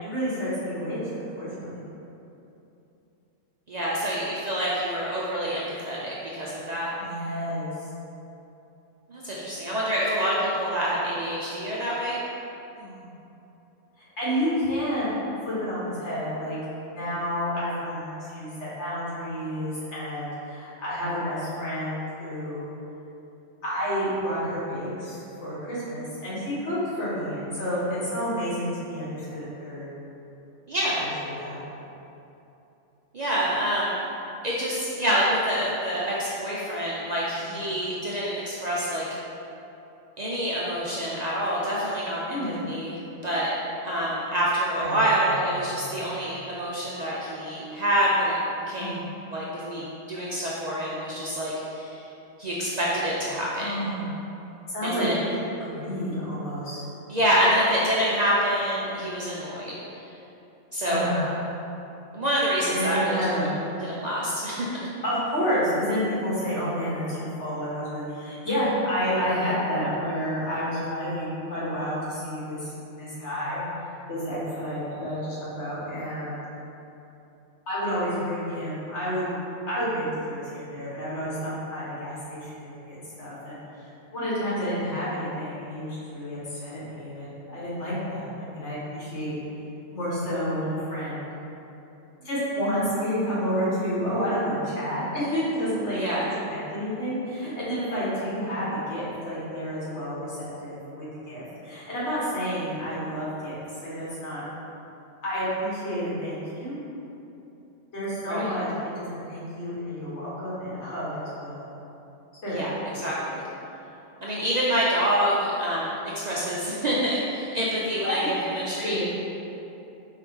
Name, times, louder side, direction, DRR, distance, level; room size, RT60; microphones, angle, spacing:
voice 1, 0.0-1.8 7.0-7.9 12.7-13.0 14.0-15.1 15.4-16.6 16.9-22.7 23.6-29.9 30.8-31.6 37.4-37.6 42.2-42.7 44.8-45.3 45.7-45.9 48.8-49.0 53.5-54.0 54.7-55.1 55.6-56.8 60.8-61.4 62.7-63.5 65.0-72.7 73.0-73.6 74.1-76.4 77.7-79.3 79.7-89.3 89.9-91.2 92.2-96.0 96.5-104.4 105.2-106.8 107.9-111.7 112.4-113.0 116.2-116.4 118.0-119.0, equal, 75° left, -9 dB, 1.7 m, -30 dB
voice 2, 3.7-6.9 9.1-12.2 30.7-31.0 33.1-34.0 34.4-39.0 40.2-43.5 43.8-48.4 48.7-49.0 49.3-52.0 52.4-53.8 54.8-55.2 57.1-59.7 60.7-61.1 62.1-63.3 63.8-64.7 95.9-96.3 108.2-108.5 112.5-113.4 114.2-119.0, equal, 55° right, -6 dB, 0.5 m, -27 dB
4.5 x 3.2 x 3.5 m, 2.9 s
omnidirectional pair, 1.2 m